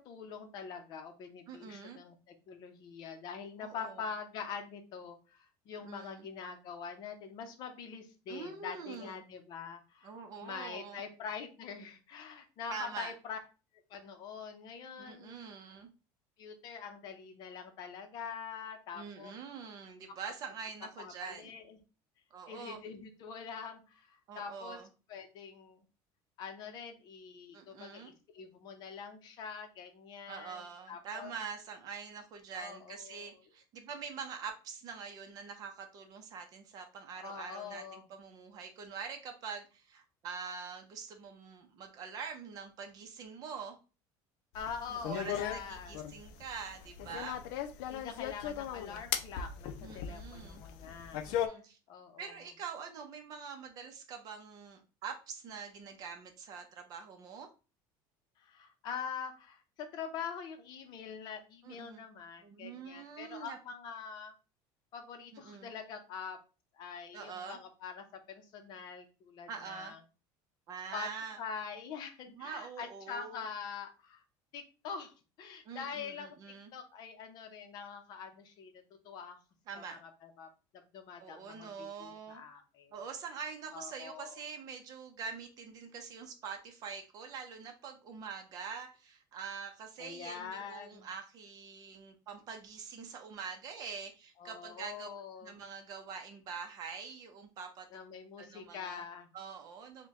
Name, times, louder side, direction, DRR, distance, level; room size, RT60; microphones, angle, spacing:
voice 1, 0.0-10.1 10.4-13.4 13.9-15.3 16.4-19.3 21.0-21.8 22.5-24.8 25.1-25.8 26.4-31.3 32.5-33.4 37.2-38.0 44.5-46.1 47.8-51.5 51.9-52.3 58.4-64.3 64.9-66.4 66.7-70.0 70.9-71.1 71.4-74.2 74.5-76.4 76.7-79.4 79.7-80.5 80.9-82.9 83.7-84.4 90.0-91.1 94.4-95.5 97.9-99.3, left 6 dB, 45° left, 6 dB, 0.7 m, -44 dB
voice 2, 1.5-2.0 3.6-4.0 5.8-6.3 8.3-9.2 10.0-11.0 12.7-13.1 15.0-15.9 18.9-21.6 22.3-22.8 24.3-24.9 27.5-28.1 30.3-43.8 44.9-47.4 49.8-50.6 51.2-51.8 52.2-57.5 61.6-62.1 62.4-63.6 65.3-65.7 67.1-67.6 69.5-70.0 70.7-71.4 72.3-73.4 75.6-76.7 79.7-80.0 81.2-82.4 82.9-95.1 95.4-97.9 98.4-99.0 99.3-100.1, right 6 dB, 40° right, 5 dB, 0.7 m, -45 dB
sound 1, 44.6-51.5, left 10 dB, 80° left, 0.5 m, -38 dB
4.3 x 2.2 x 3.6 m, 0.33 s
cardioid pair, 170°, 10 cm